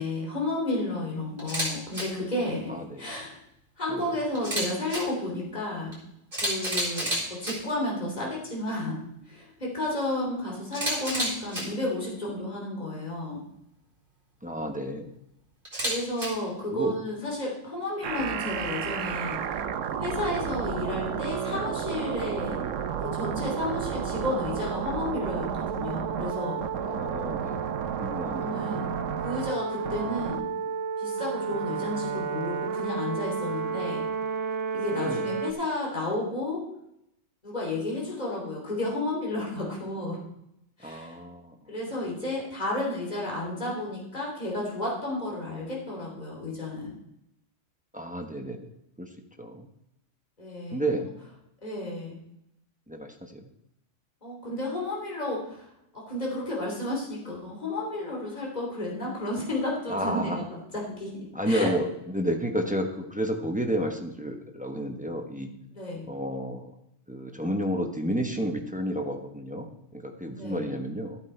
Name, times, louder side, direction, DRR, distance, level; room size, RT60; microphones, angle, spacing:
voice 1, 0.0-3.4 3.8-5.9 6.4-9.0 9.3-13.4 15.8-19.4 20.0-22.6 23.0-26.6 28.4-28.8 29.2-30.4 31.0-34.1 34.7-36.6 37.4-40.2 40.8-41.1 41.7-46.9 50.4-50.9 51.6-52.2 54.2-55.6 55.9-60.4 60.7-61.7 65.7-66.1 70.3-70.7, left 2 dB, 35° left, -3 dB, 3.2 m, -32 dB
Camera, 1.4-1.7 1.9-2.0 4.3-5.0 5.9-6.0 6.3-7.5 10.7-11.6 15.6-16.3, right 1 dB, 45° right, 4.4 m, -29 dB
voice 2, 2.7-3.1 3.9-4.0 14.4-15.1 16.7-17.0 26.7-27.6 28.0-28.5 34.9-35.3 40.8-41.7 47.9-48.6 49.0-49.1 49.4-49.7 50.7-51.1 52.9-53.5 59.9-60.4 61.3-65.5 66.0-66.7 67.1-71.2, equal, 5° right, 3 dB, 1.0 m, -31 dB
sound 1, 18.0-35.5, right 7 dB, 80° right, 1.1 m, -31 dB
13.0 x 8.8 x 4.4 m, 0.81 s
omnidirectional pair, 1.3 m